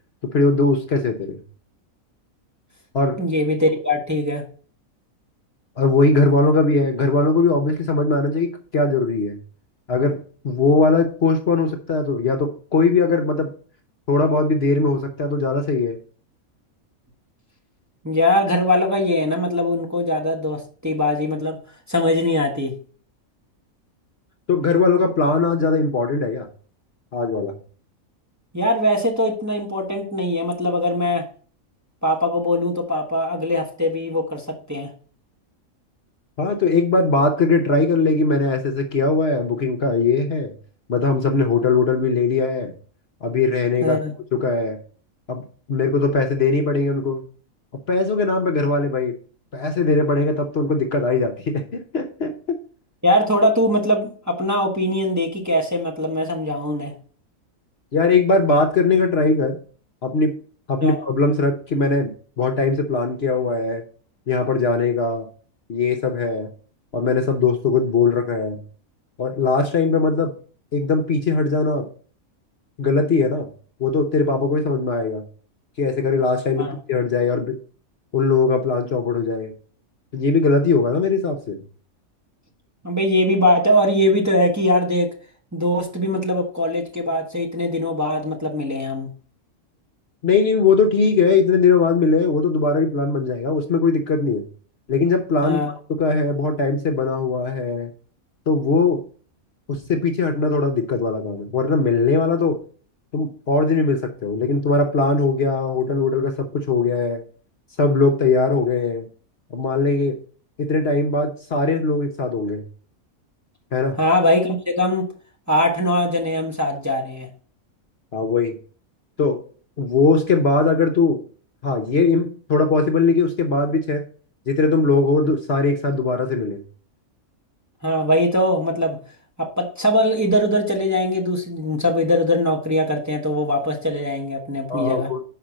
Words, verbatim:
तो फिर वो दोस्त कैसे तेरे? और ये भी तेरी बात ठीक है। और वही घर वालों का भी है, घर वालों को भी ऑब्वियसली समझ में आना चाहिए कि क्या जरूरी है। अगर वो वाला पोस्टपोन हो सकता है तो, या तो कोई भी अगर मतलब थोड़ा बहुत भी देर में हो सकता है तो ज्यादा सही है। यार घर वालों का ये है ना, मतलब उनको ज्यादा दोस्तीबाजी मतलब समझ नहीं आती। तो घर वालों का प्लान आज ज्यादा इंपॉर्टेंट है क्या, आज वाला? यार वैसे तो इतना इम्पोर्टेंट नहीं है, मतलब अगर मैं पापा को बोलूँ तो पापा अगले हफ्ते भी वो कर सकते हैं। हाँ तो एक बार बात करके ट्राई कर लेगी, मैंने ऐसे ऐसे किया हुआ है, बुकिंग का ये है, मतलब हम सबने होटल वोटल भी ले लिया है, अभी रहने का भी हाँ। हो चुका है। अब मेरे को तो पैसे देने ही पड़ेंगे उनको, और पैसों के नाम पे घर वाले भाई, पैसे देने पड़ेंगे तब तो उनको दिक्कत आ ही जाती है। यार थोड़ा तू मतलब अपना ओपिनियन दे कि कैसे मतलब मैं समझाऊं उन्हें। यार एक बार बात करने का ट्राई कर, अपनी अपनी हाँ। प्रॉब्लम्स रख कि मैंने बहुत टाइम से प्लान किया हुआ है यहाँ पर जाने का, ये सब है, और मैंने सब दोस्तों को बोल रखा है, और लास्ट टाइम पे मतलब एकदम पीछे हट जाना गलत ही है ना। वो तो तेरे पापा को ही समझ में आएगा कि ऐसे करे लास्ट टाइम पे हाँ। पीछे हट जाए और भी उन लोगों का प्लान चौपट हो जाए, तो ये भी गलत ही होगा ना मेरे हिसाब से। अबे ये भी बात है, और ये भी तो है कि यार देख, दोस्त भी मतलब अब कॉलेज के बाद से इतने दिनों बाद मतलब मिले हैं हम। नहीं नहीं, वो तो ठीक है, इतने दिनों बाद मिले वो तो दोबारा भी प्लान बन जाएगा, उसमें कोई दिक्कत नहीं है। लेकिन जब प्लान बन हाँ। चुका है, बहुत टाइम से बना हुआ है, तो वो उससे पीछे हटना थोड़ा दिक्कत वाला काम है। वरना मिलने वाला तो तुम और दिन भी मिल सकते हो, लेकिन तुम्हारा प्लान हो गया, होटल वोटल का सब कुछ हो गया है, सब लोग तैयार हो गए हैं, अब मान लेंगे इतने टाइम बाद सारे लोग एक साथ होंगे, है ना? हाँ भाई, कम से कम आठ नौ जने हम साथ जा रहे हैं। हाँ वही तो, वो उसके बाद अगर तू, हाँ ये इम- थोड़ा पॉसिबल नहीं कि उसके बाद भी छह जितने तुम लोग हो दो- सारे एक साथ दोबारा से मिले। हाँ वही तो मतलब, अब पत- सब इधर उधर चले जाएंगे, दूसरे सब इधर उधर नौकरियां करते हैं तो वो वापस चले जाएंगे अपने अपनी हाँ वो जगह।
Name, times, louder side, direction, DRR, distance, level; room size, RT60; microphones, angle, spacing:
voice 1, 0.3-1.4 2.9-3.2 5.8-9.4 9.9-10.2 10.4-13.5 14.1-16.0 24.5-26.5 27.1-27.6 36.4-40.5 40.9-42.7 43.2-44.0 44.3-44.8 45.3-45.4 45.7-47.2 47.9-49.1 49.5-52.6 57.9-59.6 60.0-60.3 60.7-62.1 62.4-63.8 64.3-65.3 65.7-66.5 66.9-68.6 69.2-70.3 70.7-71.9 72.8-73.5 73.8-75.2 75.8-77.6 78.1-79.5 80.1-81.6 90.2-94.4 94.9-95.6 95.9-97.9 98.5-99.0 99.7-102.6 103.1-107.2 107.8-109.0 109.5-110.2 110.6-112.6 113.7-114.0 118.1-118.5 119.2-119.4 119.8-121.2 121.6-124.0 124.5-126.6 134.7-135.2, left 3 dB, 55° left, 6 dB, 1.0 m, -20 dB
voice 2, 3.2-4.5 18.0-21.6 21.9-22.8 28.5-31.3 32.0-34.9 43.8-44.1 53.0-56.9 60.8-61.0 76.6-76.7 82.8-85.1 85.5-89.1 95.4-95.7 114.0-115.1 115.5-117.3 127.8-129.0 129.4-135.1, left 1 dB, 15° right, -1 dB, 1.1 m, -21 dB
5.8 x 5.0 x 6.1 m, 0.43 s
omnidirectional pair, 1.4 m